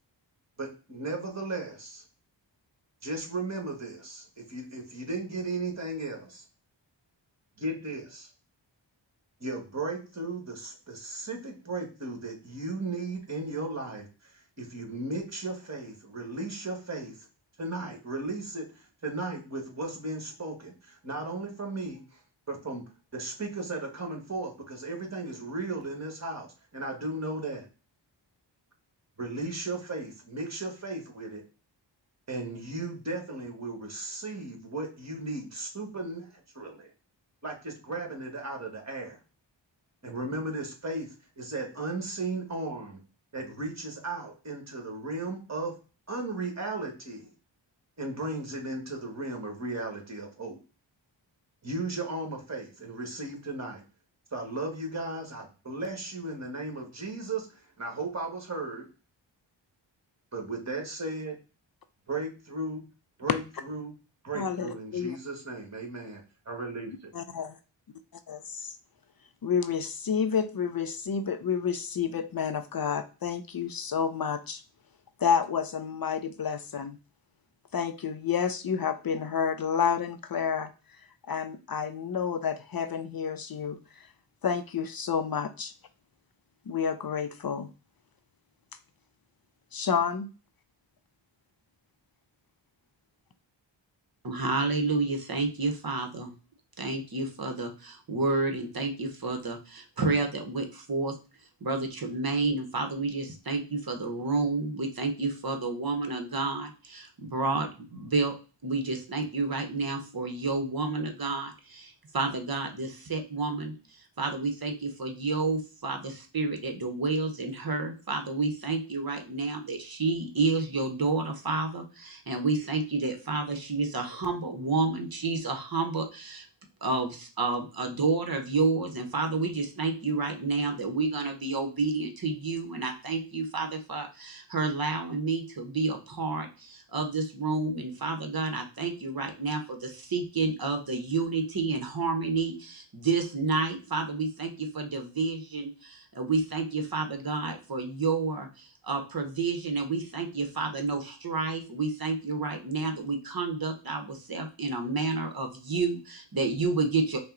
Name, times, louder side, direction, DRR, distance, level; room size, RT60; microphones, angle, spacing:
voice 1, 0.6-2.0 3.0-6.4 7.6-8.3 9.4-17.3 17.6-22.2 22.5-22.8 23.1-27.7 29.2-31.4 32.3-36.9 37.4-39.2 40.0-43.0 43.3-45.7 46.1-47.3 48.0-50.6 51.6-53.8 54.3-58.9 60.3-61.4 62.1-62.8 63.2-63.9 64.2-67.1, right 2 dB, 35° right, 3 dB, 1.4 m, -36 dB
voice 2, 64.3-65.2 67.1-67.6 68.3-68.7 69.4-74.6 75.2-77.0 77.7-80.7 81.3-83.8 84.4-85.7 86.7-87.7 89.7-90.3, left 7 dB, 50° left, 10 dB, 0.5 m, -30 dB
voice 3, 94.2-96.3 96.8-101.1 101.6-108.3 108.6-126.5 126.8-157.2, right 3 dB, 50° right, 5 dB, 0.9 m, -30 dB
5.4 x 2.1 x 3.8 m, 0.33 s
wide cardioid pair, 85°, 47 cm